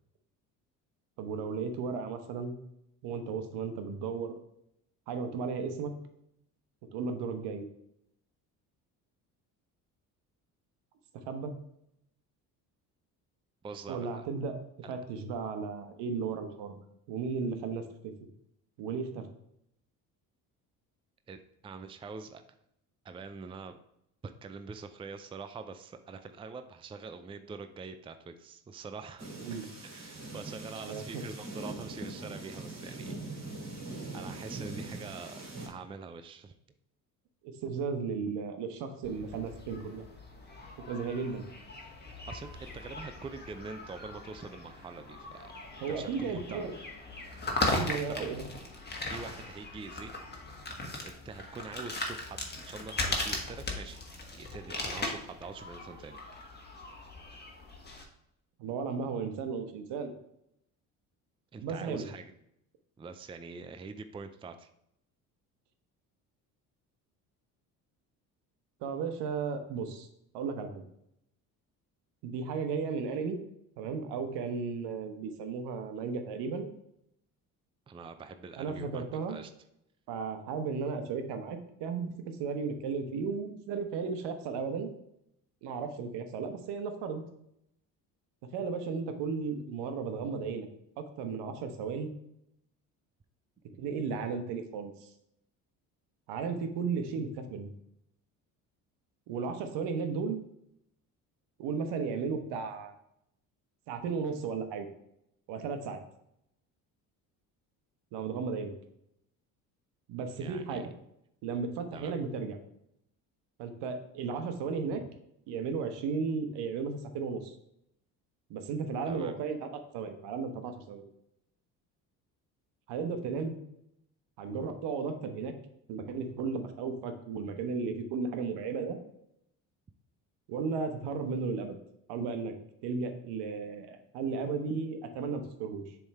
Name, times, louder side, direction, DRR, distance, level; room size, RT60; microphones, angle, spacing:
voice 1, 1.2-2.5 3.0-4.4 5.1-5.9 6.9-7.6 11.3-11.5 13.9-14.6 14.9-18.1 18.8-19.3 29.3-29.6 30.8-31.2 37.4-40.0 40.9-41.4 45.8-46.7 47.7-48.4 58.6-60.1 61.6-62.0 68.8-70.1 70.3-70.8 72.2-73.4 73.8-76.7 78.6-79.4 80.1-84.9 85.6-87.2 88.5-90.7 91.0-92.1 93.8-95.1 96.3-97.7 99.3-100.4 101.6-103.0 103.9-104.9 105.5-106.0 108.1-108.7 110.1-110.9 111.4-112.6 113.6-115.0 115.5-117.5 118.5-119.7 119.9-121.1 122.9-123.6 124.4-125.5 125.9-129.0 130.5-131.8 132.1-132.5 132.8-136.0, right 5 dB, 70° right, 7 dB, 1.0 m, -35 dB
voice 2, 13.6-14.2 14.8-14.9 21.3-22.4 23.0-23.8 24.2-33.1 33.7-33.8 34.1-36.5 42.3-45.5 45.9-46.7 47.7-48.4 49.1-50.1 51.0-54.0 54.3-56.2 61.5-62.3 63.0-64.7 77.9-79.5 110.4-110.8 111.9-112.1 119.1-119.4, right 4 dB, 15° right, 9 dB, 0.4 m, -45 dB
sound 1, 29.2-35.7, right 2 dB, 40° right, 2.6 m, -42 dB
sound 2, 39.0-58.0, left 2 dB, 25° left, 1.5 m, -38 dB
7.0 x 3.5 x 4.2 m, 0.77 s
supercardioid pair, 70°, 43 cm